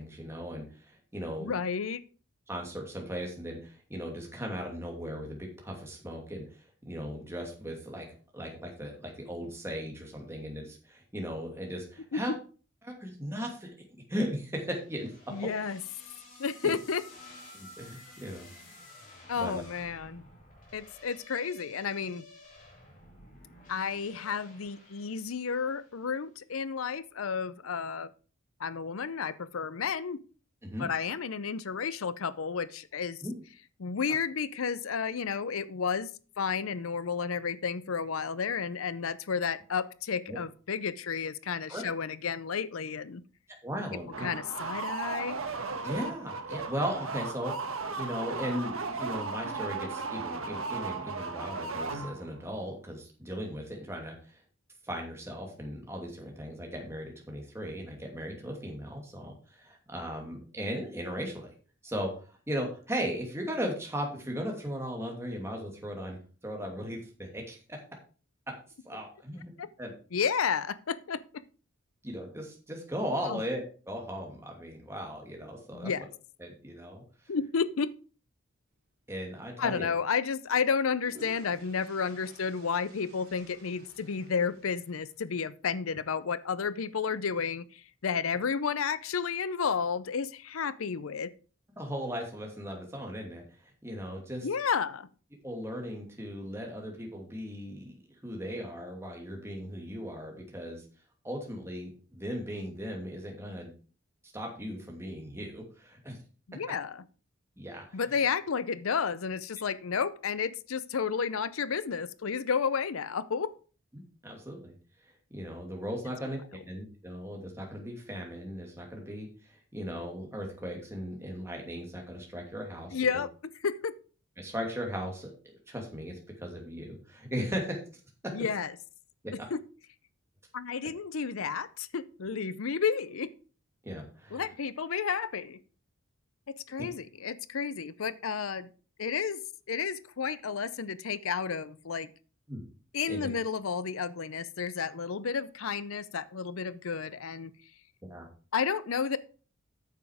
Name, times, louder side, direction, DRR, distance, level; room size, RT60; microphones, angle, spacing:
voice 1, 0.0-1.5 2.5-8.1 8.3-12.3 12.8-13.7 14.1-15.1 15.4-15.5 16.6-16.8 17.5-18.5 19.3-19.6 30.6-30.9 33.2-33.3 40.3-40.4 41.7-41.8 43.5-44.2 45.8-54.4 54.8-61.5 61.8-62.1 62.5-67.8 68.8-69.5 69.8-69.9 72.0-75.9 76.4-77.0 79.1-79.9 91.8-94.5 95.4-100.8 101.2-103.7 104.3-106.2 107.6-108.0 113.9-114.7 115.3-116.4 116.7-122.9 124.4-127.8 128.2-128.3 129.2-129.3 133.8-134.4 142.5-142.6 143.1-143.3 148.0-148.3, equal, 15° right, 0 dB, 2.7 m, -37 dB
voice 2, 1.4-2.0 12.1-12.2 15.3-15.8 16.4-17.0 19.3-20.2 20.7-22.2 23.7-28.1 28.6-30.2 30.8-33.2 33.8-36.1 36.4-43.2 44.2-45.4 69.6-69.7 70.1-71.2 73.3-73.4 75.7-76.1 77.3-77.9 79.6-91.3 94.4-95.1 106.5-107.0 107.9-113.5 122.9-123.3 123.6-123.9 128.3-128.7 129.5-129.6 130.5-133.3 134.3-135.6 136.7-138.7 139.0-139.4 139.7-142.1 142.9-147.5 148.5-149.2, left 6 dB, 85° left, 17 dB, 0.6 m, -31 dB
sound 1, 14.7-26.0, left 2 dB, 40° left, 3.6 m, -53 dB
sound 2, 44.1-52.4, right 4 dB, 90° right, 1.5 m, -36 dB
sound 3, 80.9-85.3, right 1 dB, 50° right, 3.3 m, -54 dB
9.1 x 7.1 x 4.9 m, 0.38 s
head